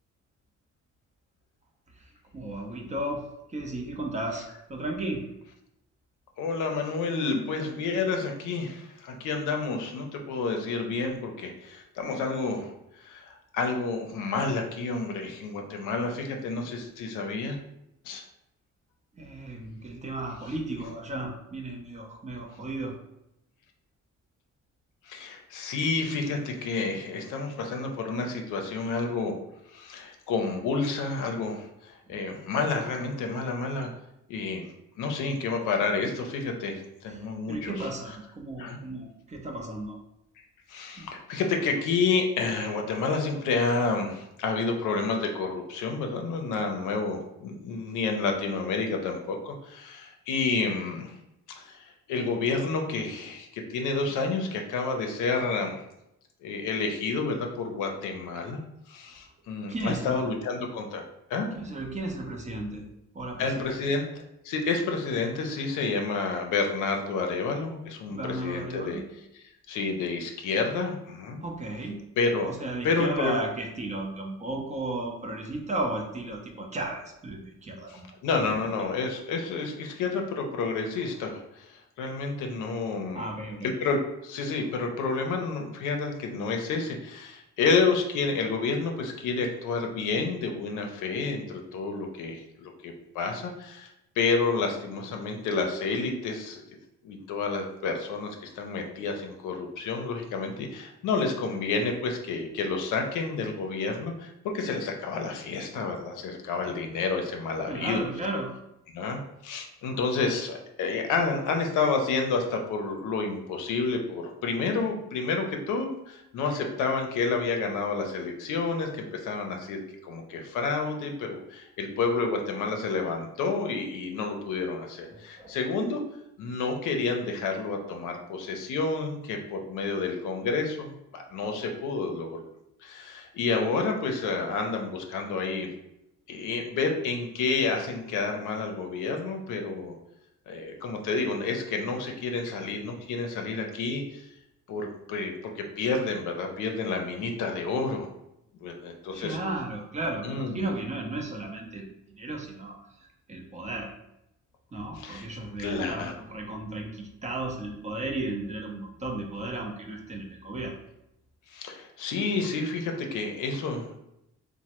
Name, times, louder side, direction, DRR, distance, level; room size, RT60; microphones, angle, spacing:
voice 1, 2.0-5.2 19.2-22.9 37.1-40.0 41.0-41.1 59.7-60.3 61.6-62.9 63.1-63.9 68.1-69.0 71.4-72.0 72.4-78.1 78.4-78.5 83.1-83.7 107.7-108.5 125.1-125.5 149.1-152.8 153.3-153.9 154.7-160.7, right 2 dB, 25° right, 1 dB, 0.6 m, -34 dB
voice 2, 6.4-12.7 13.0-17.6 18.0-18.2 25.0-29.4 29.7-33.9 34.3-34.7 35.0-37.9 38.6-38.8 40.7-51.2 51.5-55.8 56.4-58.6 58.9-61.0 61.3-61.5 63.4-69.0 69.4-71.4 72.2-72.5 72.8-73.4 77.9-83.3 83.6-93.9 94.2-96.6 97.0-108.0 108.9-126.0 126.4-132.5 132.8-135.7 136.3-139.9 140.5-144.3 144.7-148.1 148.6-149.4 150.2-150.7 155.0-155.2 155.6-156.1 161.5-164.0, left 4 dB, 85° left, 3 dB, 0.6 m, -30 dB
3.1 x 2.1 x 2.9 m, 0.83 s
cardioid pair, 90°, 30 cm